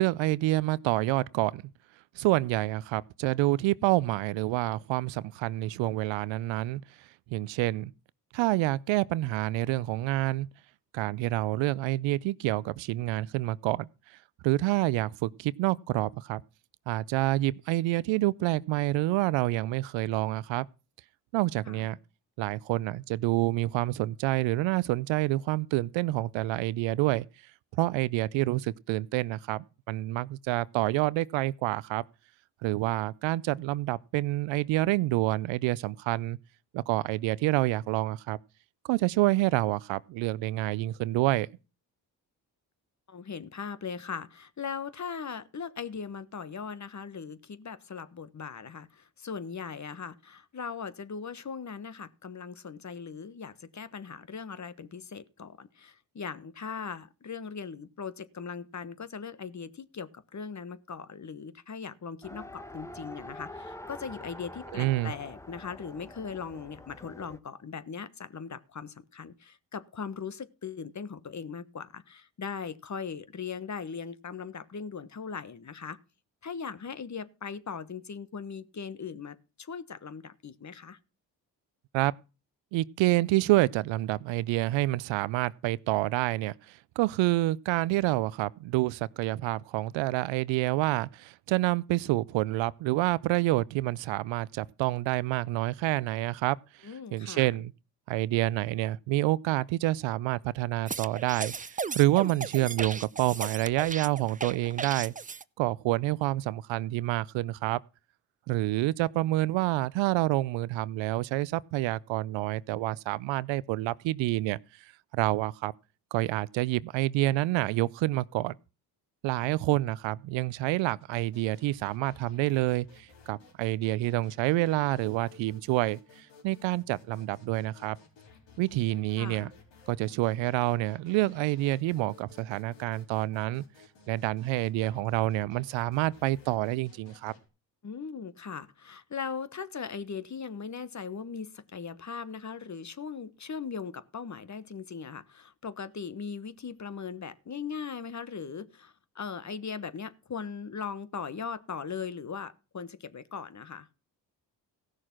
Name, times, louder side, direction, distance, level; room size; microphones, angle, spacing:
voice 1, 0.0-1.6 2.2-6.8 7.3-7.9 8.3-10.5 10.9-13.9 14.4-16.4 16.9-20.7 21.3-22.0 22.4-27.3 27.8-32.0 32.6-36.4 36.7-38.4 38.9-41.5 64.7-65.1 81.9-82.1 82.7-96.6 96.8-97.7 98.1-105.1 105.6-107.8 108.5-114.6 115.1-115.7 116.1-118.5 119.2-128.0 128.6-129.5 129.9-133.6 134.1-137.3, right 17 dB, 75° right, 0.5 m, -28 dB
voice 2, 43.1-76.0 76.4-81.0 96.8-97.5 129.2-129.5 137.8-153.9, left 6 dB, 40° left, 1.2 m, -39 dB
Race car auto racing, 62.2-67.4, left 1 dB, 5° left, 1.0 m, -45 dB
sound 1, 100.9-105.4, right 5 dB, 20° right, 0.5 m, -36 dB
sound 2, 121.0-137.5, left 5 dB, 75° left, 4.3 m, -57 dB
16.0 x 6.5 x 6.0 m
supercardioid pair, 50°, 46 cm